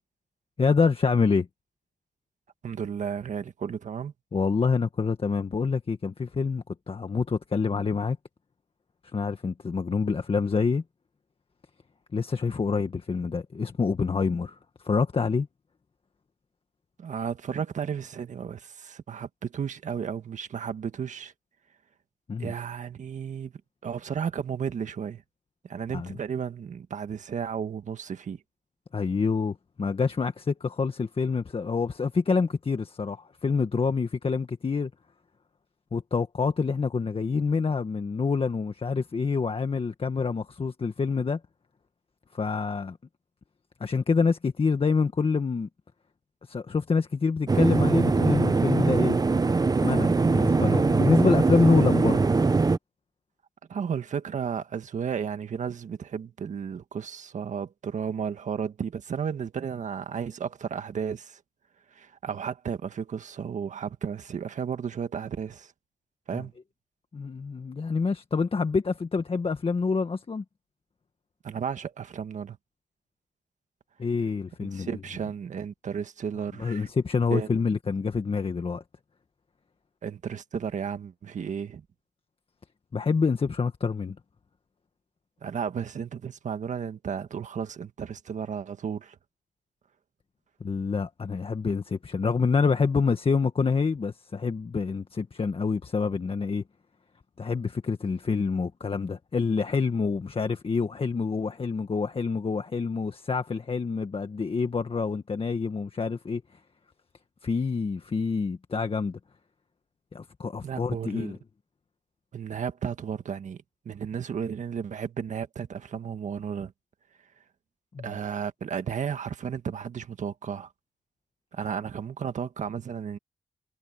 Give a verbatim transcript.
يا درش عامل ايه؟ الحمد لله يا غالي، كله تمام. والله انا كله تمام. بقول لك ايه، كان في فيلم كنت هموت واتكلم عليه معاك عشان عارف انت مجنون بالافلام زيي. لسه شايفه قريب الفيلم ده، اسمه اوبنهايمر. اتفرجت عليه؟ آه، اتفرجت عليه في السينما بس ما حبيتوش قوي او مش ما حبيتوش. مم. يعني هو بصراحة كان ممل شوية. يعني أنا نمت يعني تقريبا بعد ساعة ونص فيه. ايوه، ما جاش معاك سكة خالص الفيلم. بس هو بس في كلام كتير الصراحة، الفيلم درامي وفي كلام كتير، والتوقعات اللي احنا كنا جايين منها من نولان ومش عارف ايه، وعامل كاميرا مخصوص للفيلم ده. فعشان كده ناس كتير دايما كل م... س- شفت ناس كتير بتتكلم عليه بتقول ان الفيلم ده ايه، ملل بالنسبه لهم وبالنسبه لافلام نولان برضه. لا، هو الفكرة أذواق. يعني في ناس بتحب القصة، الدراما، الحوارات دي، بس أنا بالنسبة لي أنا عايز أكتر أحداث. أو حتى يبقى في قصة وحبكة بس يبقى فيها برضو شوية أحداث. فاهم؟ مم، يعني ماشي. طب انت حبيت أف... انت بتحب افلام نولان اصلا؟ أنا بعشق أفلام نولان. ايه الفيلم اللي... انسبشن، انترستيلر. والله انسبشن هو الفيلم اللي كان جه في دماغي دلوقتي. انترستيلر يا عم، في ايه؟ بحب انسبشن اكتر منه. لا بس انت تسمع نولان انت تقول خلاص انترستيلر على طول. لا انا احب انسبشن رغم ان انا بحب ماسيو ماكونهي، بس احب انسبشن قوي بسبب ان انا ايه، بحب فكرة الفيلم والكلام ده، اللي حلم ومش عارف ايه، وحلم جوه حلم جوه حلم جوه حلم، والساعة في الحلم بقد ايه بره وانت نايم ومش عارف ايه. في في بتاع جامدة، يعني افكار لا افكار هو تقيلة. ال- النهاية بتاعته برضه، يعني من الناس القليلين اللي بحب النهاية بتاعت افلامهم هو نولان. آه في النهاية حرفيا انت محدش متوقعها. انا انا كان ممكن اتوقع مثلا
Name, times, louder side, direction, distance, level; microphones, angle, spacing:
voice 1, 0.6-1.5 4.3-8.2 9.0-10.8 12.1-15.5 22.3-22.5 25.9-26.2 28.9-34.9 35.9-41.4 42.3-43.0 43.8-45.7 46.4-49.2 49.8-52.2 66.3-66.4 67.1-70.4 74.0-75.0 76.6-78.8 82.9-84.2 90.6-96.6 97.4-106.6 107.4-109.2 110.1-111.4 117.9-118.1, left 5 dB, 45° left, 1.6 m, -27 dB
voice 2, 2.6-4.1 17.0-21.3 22.4-23.5 23.8-25.2 25.6-28.4 53.7-61.4 61.9-65.7 66.3-66.5 71.4-72.6 74.6-76.9 77.3-77.5 80.0-81.8 85.4-89.2 110.6-111.3 112.3-116.7 118.0-120.7 121.5-123.2, right 7 dB, 70° right, 1.7 m, -33 dB
sound 1, 47.5-52.8, right 4 dB, 30° right, 0.7 m, -22 dB
cardioid pair, 70°, 13 cm